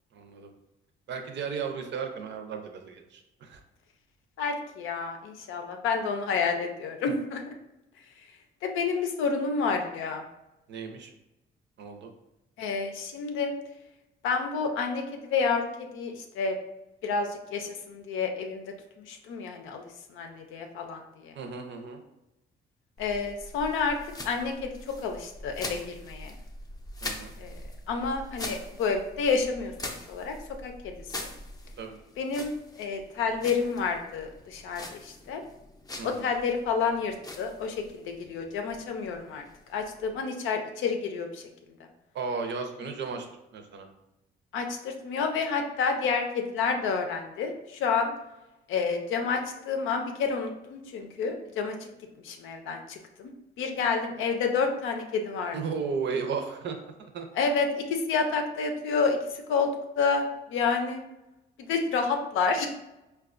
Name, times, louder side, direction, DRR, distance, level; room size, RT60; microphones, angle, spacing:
voice 1, 0.1-0.5 1.1-3.6 10.7-11.1 11.8-12.1 21.3-22.0 27.0-27.3 31.8-32.0 36.0-36.3 42.1-43.3 43.5-43.9 55.5-57.3, right 5 dB, 65° right, 5 dB, 0.6 m, -35 dB
voice 2, 4.4-7.5 8.6-10.2 12.6-13.5 14.2-16.6 17.0-18.6 19.0-21.3 23.0-24.0 24.2-26.3 27.4-30.3 30.6-30.9 31.2-31.3 32.2-35.4 36.0-39.4 39.7-41.4 44.5-48.1 48.7-51.8 52.2-53.3 53.6-55.6 57.4-59.7 60.0-61.0 61.6-62.7, left 5 dB, 90° left, 4 dB, 0.5 m, -29 dB
sound 1, 23.0-40.2, left 2 dB, 20° left, 0.5 m, -43 dB
4.5 x 2.2 x 2.4 m, 0.93 s
cardioid pair, 90°, 20 cm